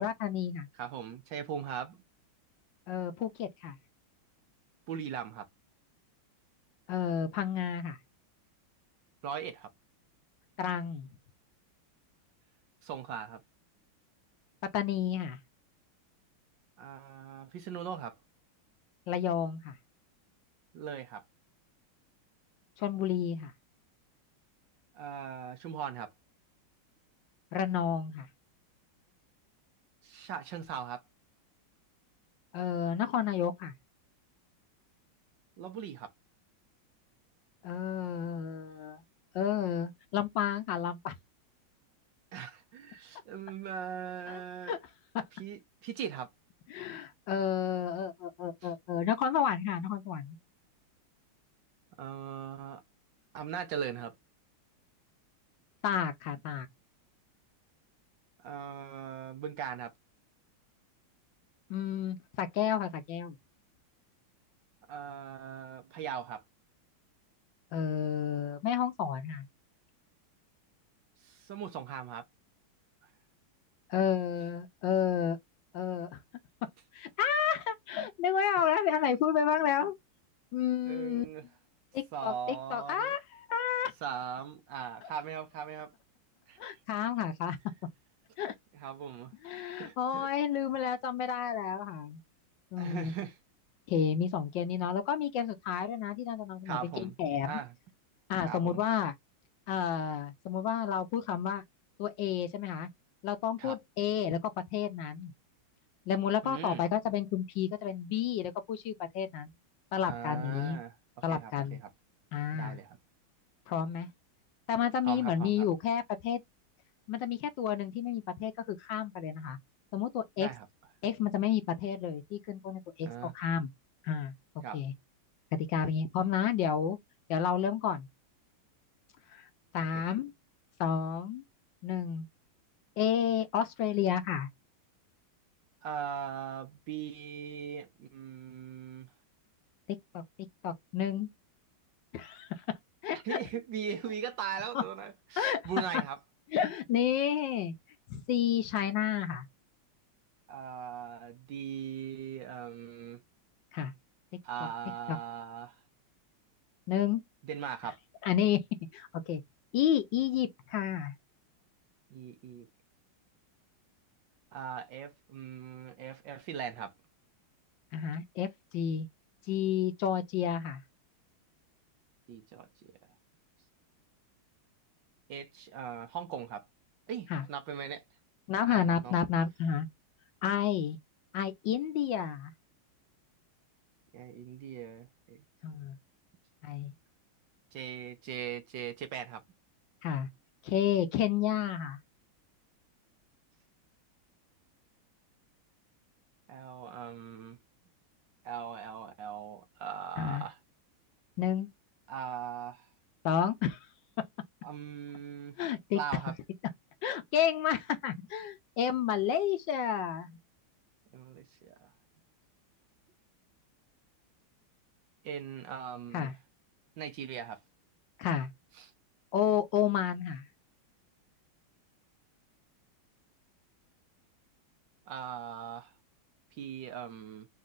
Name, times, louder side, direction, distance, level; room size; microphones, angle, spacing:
voice 1, 0.0-0.7 2.9-3.8 6.9-8.0 10.6-11.1 14.6-15.4 19.1-19.8 22.8-23.5 27.5-28.3 32.5-33.7 37.6-39.0 39.3-41.2 44.3-44.4 44.7-44.8 46.7-50.4 55.8-56.7 61.7-63.3 67.7-69.5 73.9-75.4 75.7-76.2 76.9-80.0 80.5-81.2 81.9-83.9 86.6-87.6 88.4-88.5 89.4-92.2 92.7-93.1 93.9-97.6 98.3-99.1 99.7-101.6 102.0-102.9 103.2-105.3 106.1-109.5 109.9-110.8 111.2-111.8 112.3-112.8 113.7-114.1 114.7-116.4 117.1-119.6 119.9-120.5 121.0-123.1 123.3-123.7 124.0-124.3 124.7-124.9 125.5-127.0 127.3-128.1 129.3-129.5 129.7-130.3 130.8-131.4 131.8-132.3 133.0-134.5 140.1-140.2 140.6-141.3 142.1-142.5 143.0-143.4 144.7-144.8 145.4-145.6 145.9-146.0 146.5-147.7 148.1-149.5 153.7-153.9 154.6-154.7 155.1-155.2 156.9-157.2 158.2-158.6 158.9-159.4 159.7-161.1 167.9-169.1 169.5-170.8 177.3-177.4 178.5-179.9 180.4-181.0 181.3-182.5 185.6-186.0 186.6-186.9 190.0-190.3 190.6-192.0 200.2-200.5 201.4-201.7 203.2-203.9 205.6-206.0 207.0-210.4 216.1-216.3 218.2-218.5 219.3-220.5, left 9 dB, 70° left, 1.2 m, -31 dB
voice 2, 0.8-2.0 4.9-5.5 9.2-9.7 12.8-13.4 16.8-18.1 20.7-21.2 24.9-26.1 30.0-31.0 35.6-36.1 42.3-44.7 45.3-46.3 48.6-48.7 52.0-52.8 53.3-54.1 58.4-59.9 64.9-66.4 71.2-72.2 80.8-81.4 82.1-83.1 84.0-85.9 86.5-86.6 88.7-89.3 89.8-90.3 92.8-93.3 96.6-97.1 97.5-97.7 98.5-98.8 103.6-103.7 106.4-106.8 110.1-111.9 112.5-113.0 115.0-115.6 120.4-120.7 123.1-123.3 124.6-124.8 129.9-130.0 135.8-139.1 143.1-146.2 150.5-153.2 154.4-155.7 157.5-158.0 162.1-162.7 164.5-166.9 172.3-172.9 175.3-176.7 177.1-178.0 178.7-179.1 184.1-185.4 187.7-189.4 196.5-197.6 198.4-200.6 202.1-202.9 204.6-205.5 205.9-206.3 211.1-211.9 215.2-216.3 217.0-217.6 218.8-218.9 225.1-225.9 226.5-227.5, right 8 dB, 70° right, 1.4 m, -40 dB
4.2 x 2.8 x 3.7 m
omnidirectional pair, 2.2 m